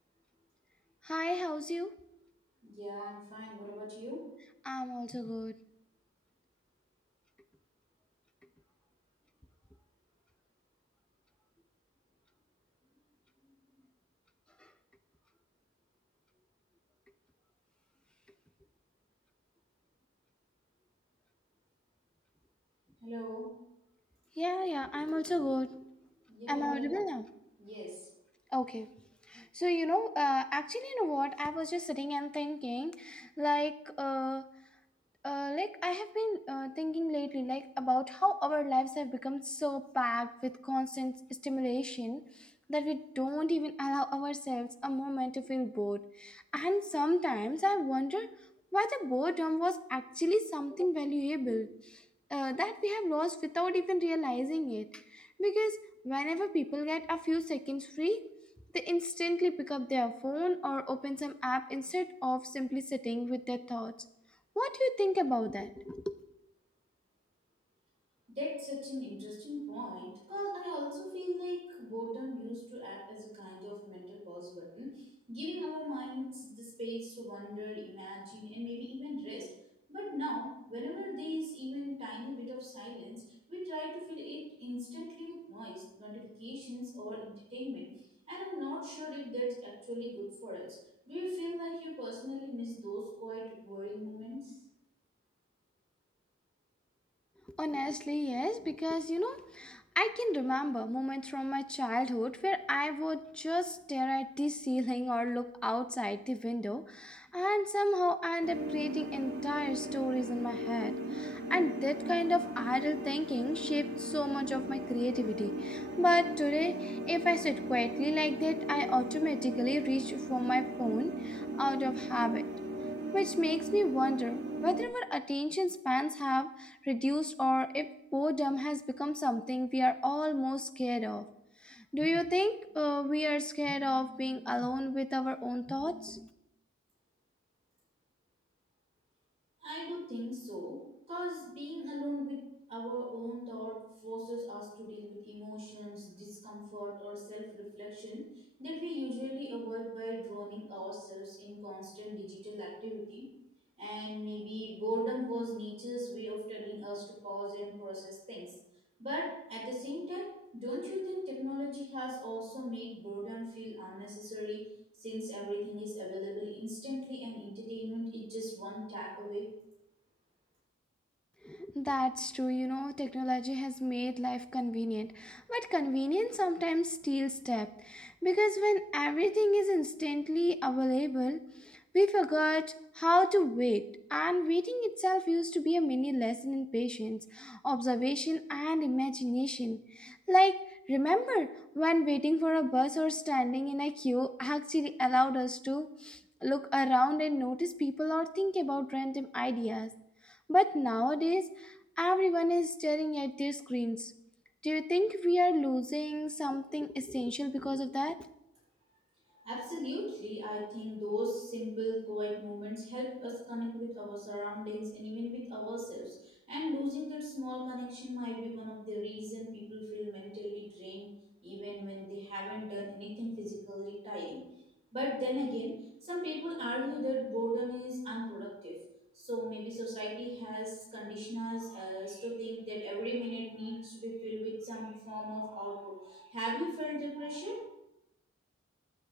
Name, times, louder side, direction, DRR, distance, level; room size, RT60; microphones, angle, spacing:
voice 1, 1.1-1.9 4.6-5.5 24.4-25.7 26.5-27.3 28.5-28.9 29.3-34.4 35.2-41.1 41.4-42.2 42.7-48.3 48.7-51.7 52.3-54.9 55.4-55.8 56.0-58.2 58.7-63.9 64.6-66.1 97.6-122.4 123.1-131.2 131.6-136.3 171.4-181.4 181.9-182.7 183.0-183.8 184.1-190.6 190.9-191.5 191.7-199.9 200.5-204.1 204.6-208.2, left 1 dB, 5° left, 10 dB, 0.4 m, -31 dB
voice 2, 2.6-4.3 23.0-23.5 26.3-26.9 27.6-28.0 51.4-51.6 68.3-79.5 79.9-83.1 83.5-86.1 86.4-87.9 88.3-90.8 91.1-94.5 139.6-140.8 141.1-142.4 142.7-148.2 148.6-153.3 153.8-158.5 159.0-164.6 165.0-169.5 209.3-221.1 221.4-224.4 224.9-225.7 226.0-228.8 229.1-237.6, equal, 30° right, -6 dB, 5.0 m, -39 dB
sound 1, 108.4-124.8, right 1 dB, 50° right, 1.3 m, -37 dB
15.0 x 9.7 x 3.4 m, 0.85 s
head